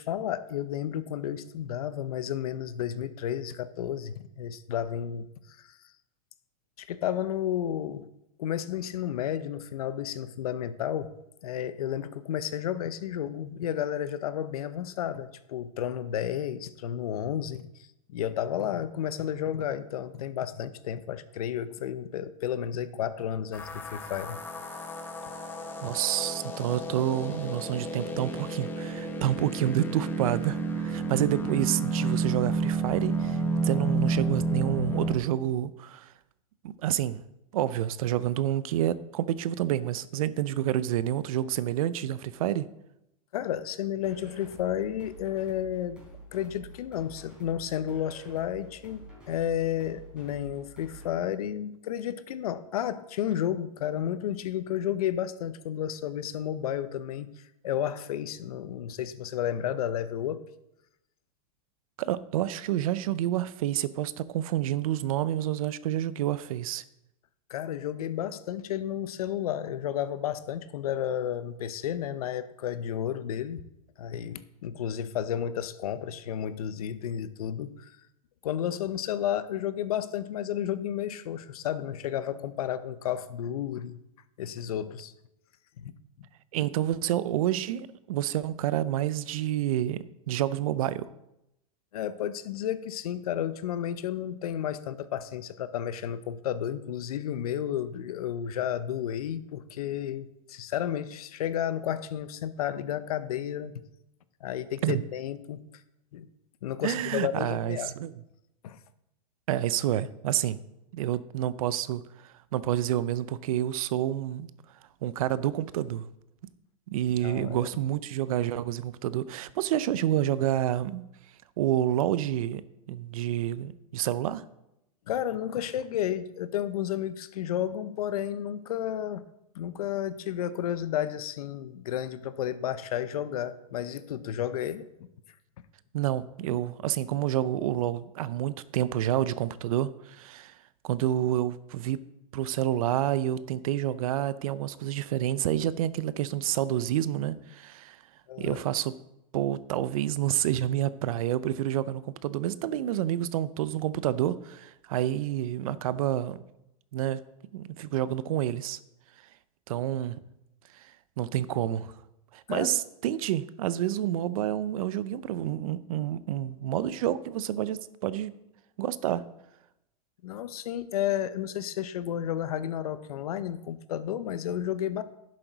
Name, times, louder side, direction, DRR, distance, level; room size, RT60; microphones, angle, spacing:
voice 1, 0.0-5.8 6.8-8.1 8.4-11.1 11.4-24.4 43.3-46.0 46.3-60.4 67.5-73.7 74.0-78.0 78.4-84.0 84.4-85.1 85.8-85.9 91.9-103.8 104.4-105.6 106.1-106.3 106.6-107.9 108.6-108.8 117.2-117.6 125.1-129.2 129.5-135.1 148.3-148.6 162.5-162.8 170.2-175.0, left 10 dB, 80° left, 14 dB, 0.7 m, -32 dB
sound 1, 23.5-35.2, right 3 dB, 10° left, 0.8 m, -30 dB
voice 2, 25.8-36.1 36.6-37.2 37.5-42.7 62.0-66.8 86.5-91.1 104.8-105.0 106.8-108.1 109.5-110.6 110.9-114.5 115.0-116.1 116.9-121.0 121.6-122.6 122.9-124.4 135.9-140.5 140.8-142.0 142.3-148.0 148.4-148.9 149.3-156.4 156.9-157.2 157.5-158.8 159.7-160.2 160.7-160.9 161.2-161.9 162.3-168.3 168.8-169.2, right 12 dB, 70° right, 17 dB, 0.6 m, -29 dB
sound 2, 44.0-51.1, right 1 dB, 5° right, 3.8 m, -49 dB
11.0 x 7.5 x 4.0 m, 0.87 s
hypercardioid pair, 135°, 19 cm